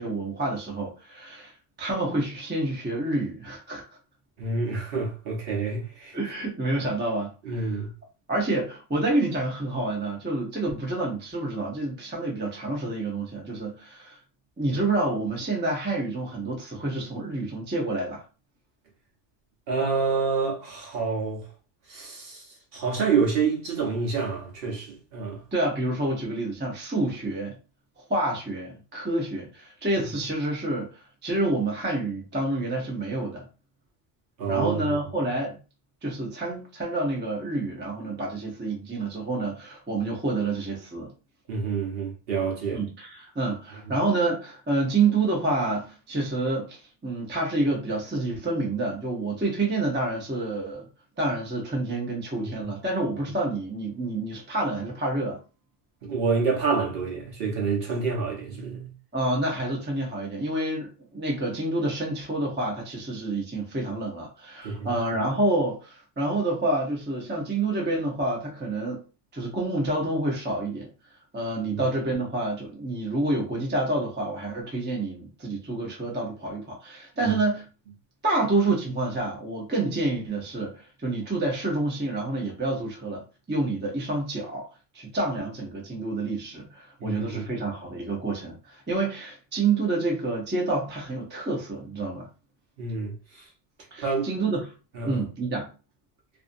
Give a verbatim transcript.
文化的时候，他们会先去学日语。嗯，OK，没有想到吧？嗯而且我再给你讲个很好玩的，就是这个不知道你知不知道，这个相对比较常识的一个东西啊，就是你知不知道我们现在汉语中很多词汇是从日语中借过来的？呃，好，好像有些这种印象啊，确实，嗯对啊，比如说我举个例子，像数学、化学、科学这些词其实是其实我们汉语当中原来是没有的。然后哦，呢，后来就是参参照那个日语，然后呢把这些词引进了之后呢，我们就获得了这些词。嗯哼嗯哼，了解，嗯嗯，然后呢，呃，京都的话，其实嗯它是一个比较四季分明的，就我最推荐的当然是当然是春天跟秋天了，但是我不知道你你你你是怕冷还是怕热？我应该怕冷多一点，所以可能春天好一点，是不是？啊、那还是春天好一点，因为那个京都的深秋的话，它其实是已经非常冷了。嗯哼，啊、然后然后的话就是像京都这边的话，它可能就是公共交通会少一点。呃，你到这边的话，就你如果有国际驾照的话，我还是推荐你自己租个车到处跑一跑。但是呢，大多数情况下，我更建议的是，就你住在市中心，然后呢也不要租车了，用你的一双脚去丈量整个京都的历史，我觉得是非常好的一个过程。因为京都的这个街道它很有特色，你知道吗？嗯，他京都的，嗯，嗯，你讲。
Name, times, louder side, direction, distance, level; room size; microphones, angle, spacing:
voice 1, 0.0-3.8 6.1-7.8 8.3-14.2 14.6-18.2 25.5-27.5 28.0-33.5 34.5-35.6 36.0-41.1 42.7-50.9 51.2-55.4 59.1-69.0 69.3-70.9 71.3-77.6 78.2-83.2 83.5-84.7 84.9-92.3 93.9-94.6 95.1-95.7, right 2 dB, 10° right, 0.5 m, -28 dB
voice 2, 4.4-6.2 7.4-7.9 19.7-21.5 21.9-25.4 34.4-34.9 41.5-42.8 52.4-52.7 56.0-58.9 64.6-64.9 71.6-71.8 77.2-77.4 87.0-87.5 92.8-93.5 94.0-94.3 94.9-95.2, right 5 dB, 60° right, 0.9 m, -28 dB
2.6 x 2.5 x 2.5 m
omnidirectional pair, 1.2 m